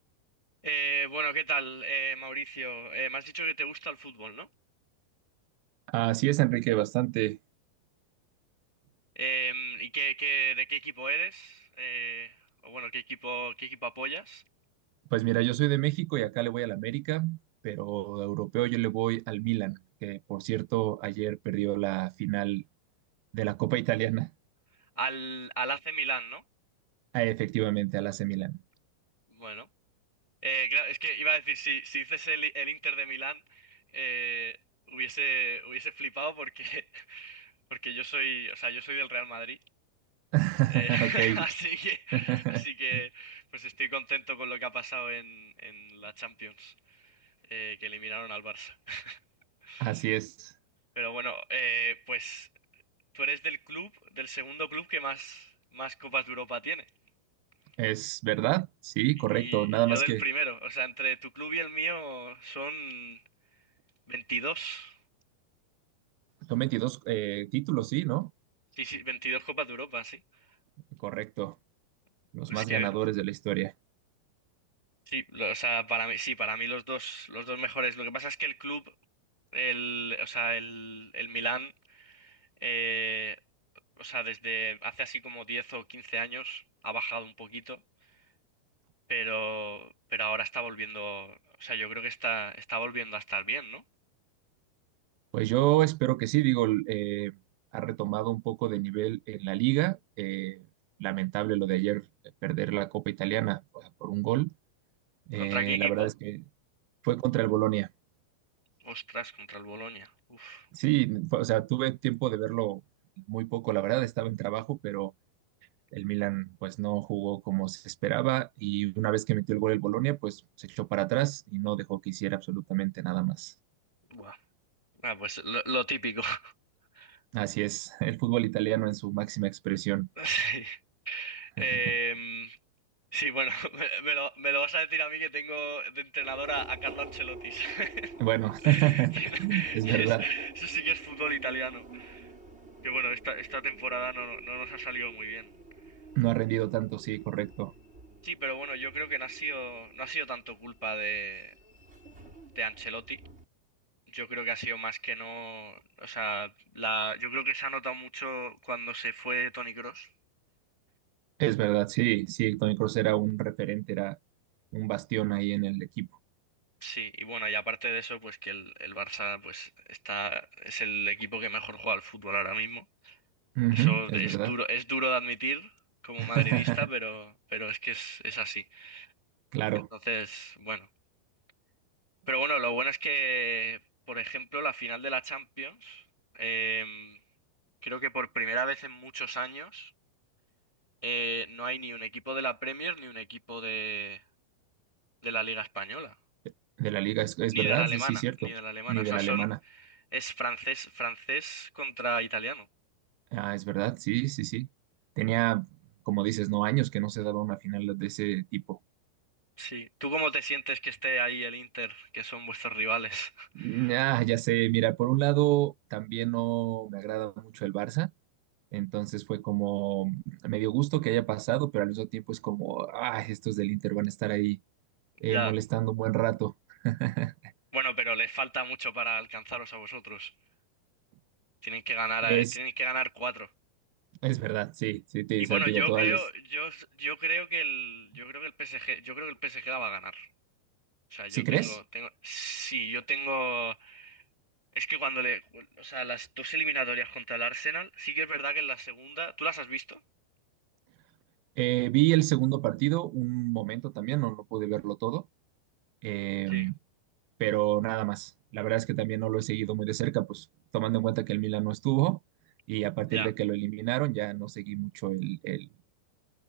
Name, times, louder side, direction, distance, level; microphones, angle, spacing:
voice 1, 0.6-4.5 9.1-12.3 12.6-14.4 25.0-26.4 29.4-29.7 30.4-34.6 34.9-39.6 40.7-46.7 47.5-49.2 49.6-50.0 50.9-52.5 53.1-53.9 54.1-56.8 59.3-63.2 64.1-65.0 68.8-70.2 72.5-72.9 75.1-78.8 79.5-82.3 82.6-83.4 84.0-87.8 89.1-93.8 105.4-106.1 108.8-110.6 124.1-124.4 125.0-126.5 126.9-127.2 130.2-130.8 131.0-132.6 133.1-138.1 138.6-142.3 142.8-145.5 148.2-151.5 152.5-153.2 154.1-160.1 166.8-173.1 173.7-175.7 176.0-179.1 180.0-180.9 182.3-183.8 184.1-186.0 186.3-187.2 187.8-189.9 191.0-194.2 195.2-196.1 197.5-199.5 200.1-202.6 209.6-213.9 225.3-225.5 227.7-230.3 231.6-233.5 235.4-240.3 241.1-244.2 244.7-250.0 256.5-256.7 263.1-263.3, right 4 dB, 30° left, 0.6 m, -33 dB
voice 2, 5.9-7.4 15.1-17.4 17.6-22.6 23.3-24.3 27.1-28.6 40.3-41.5 42.1-42.7 42.9-43.0 49.8-50.5 57.8-60.2 66.5-68.3 71.0-71.6 72.3-73.7 95.3-97.4 97.7-100.6 101.0-102.1 102.4-104.5 105.3-106.4 107.0-107.9 110.7-112.8 113.2-115.1 115.9-123.5 127.3-130.1 131.7-131.8 138.2-140.3 146.2-147.7 161.4-164.2 164.7-166.1 173.6-174.5 176.2-176.9 179.5-179.9 196.8-198.5 198.9-199.6 203.3-204.7 205.2-205.7 206.1-208.8 213.6-218.1 218.7-224.6 225.2-226.5 226.8-227.3 232.2-232.6 234.2-236.2 241.3-241.8 251.6-255.2 256.0-256.7 257.4-260.5 260.7-262.2 262.7-265.7, right 20 dB, 80° right, 2.2 m, -29 dB
Subway metro underground, 136.2-153.4, right 3 dB, 15° right, 4.1 m, -49 dB
omnidirectional pair, 4.5 m